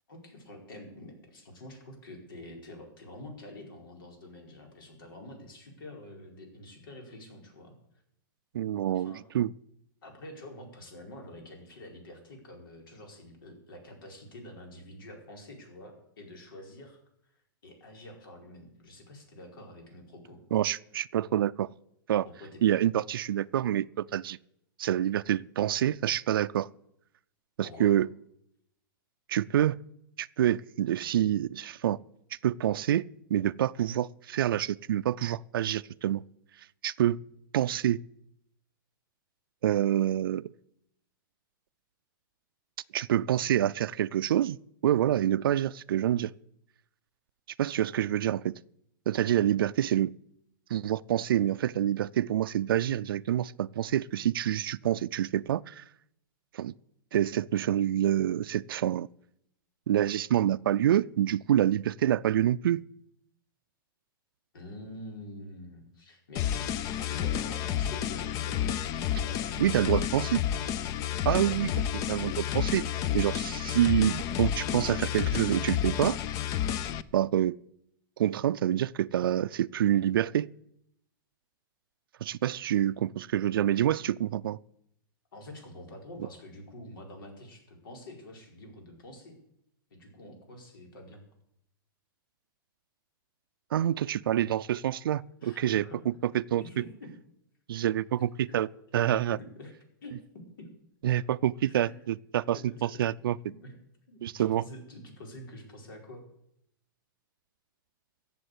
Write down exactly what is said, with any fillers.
OK, fran eh, mais franchement, je trouve que tu es tu es tu es vraiment calé dans dans ce domaine, j'ai l'impression. Tu as vraiment des super, heu, des une super réflexion, tu vois? Non, du Enfin, tout. après, tu vois, moi, personnellement, j'aurais qualifié la liberté comme, heu, tu vois, genre, c'est l la capacité d'un individu à penser, tu vois? Et de choisir et agir par lui-même. Je sais pas si tu es d'accord avec mes propos? Non, je je suis pas trop d'accord. Enfin, Pourquoi tu il y a une partie, je suis d'accord, mais quand tu as dit, c'est la liberté de penser, ça, je suis pas d'accord. Parce pourquoi? que tu peux, tu peux être, si, enfin, tu peux penser, mais ne pas pouvoir faire la chose. Tu ne peux pas pouvoir agir, justement. Tu peux penser, euh, tu peux penser à faire quelque chose, ouais, voilà, et ne pas agir, c'est ce que je viens de dire. Je sais pas si tu vois ce que je veux dire, en fait. Là, t'as dit la liberté, c'est le pouvoir penser, mais en fait, la liberté, pour moi, c'est d'agir directement, c'est pas de penser, parce que si tu, juste tu penses et tu le fais pas, enfin, t'as cette notion de, le- cette, enfin, l'agissement n'a pas lieu, du coup, la liberté n'a pas lieu non plus. Mmh. Mais est-ce que tu penses que tu as le droit de penser? Oui, t'as le droit de penser. Ah oui, oui, t'as totalement le droit de penser. Mais genre, si, donc tu penses à faire quelque chose et que tu le fais pas, par euh, contrainte, ça veut dire que t'as, c'est plus une liberté. Enfin, je sais pas si tu comprends ce que je veux dire, mais dis-moi si tu comprends pas. En fait, je comprends pas trop parce que du coup, moi, dans ma tête, je peux penser, tu vois, je suis libre de penser. Mais du coup, en quoi c'est pas bien? Ah, toi, tu parlais dans ce sens-là. Ok, j'avais pas compris en fait ton truc. J'avais pas compris ta, ta, j'avais pas compris ta, ta façon de penser à toi, en fait, Tu justement. pensais, tu, tu pensais que je pensais à quoi?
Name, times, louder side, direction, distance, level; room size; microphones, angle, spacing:
voice 1, 0.1-7.8 8.9-9.2 10.0-20.4 22.2-22.6 27.6-28.0 64.5-66.5 67.0-70.4 71.4-71.7 85.3-89.4 89.9-91.2 95.4-96.0 96.6-97.1 97.8-97.9 98.4-98.6 99.3-99.7 100.0-100.2 100.6-100.7 101.0-101.1 101.6-101.9 102.5-102.9 103.6-103.8 104.1-106.2, left 1 dB, 80° left, 4.8 m, -47 dB
voice 2, 8.5-9.5 20.5-21.7 22.1-22.3 22.6-24.4 24.8-26.7 27.6-28.1 29.3-29.8 30.2-32.0 32.4-36.2 36.8-37.2 37.5-38.0 39.6-40.5 42.9-44.6 44.8-46.3 47.6-48.5 49.1-50.1 50.7-55.8 56.5-56.7 57.1-59.1 59.9-62.8 69.6-70.4 71.3-71.7 72.1-72.8 73.1-76.2 77.1-77.6 78.2-80.5 82.2-84.6 93.7-95.9 96.3-96.6 97.7-98.7 98.9-99.4 101.0-103.4 104.2-104.6, right 11 dB, 85° right, 0.4 m, -27 dB
Fast paced metal loop, 66.4-77.0, left 10 dB, 30° left, 0.5 m, -30 dB
15.0 x 7.7 x 8.1 m
hypercardioid pair, 150°, 11 cm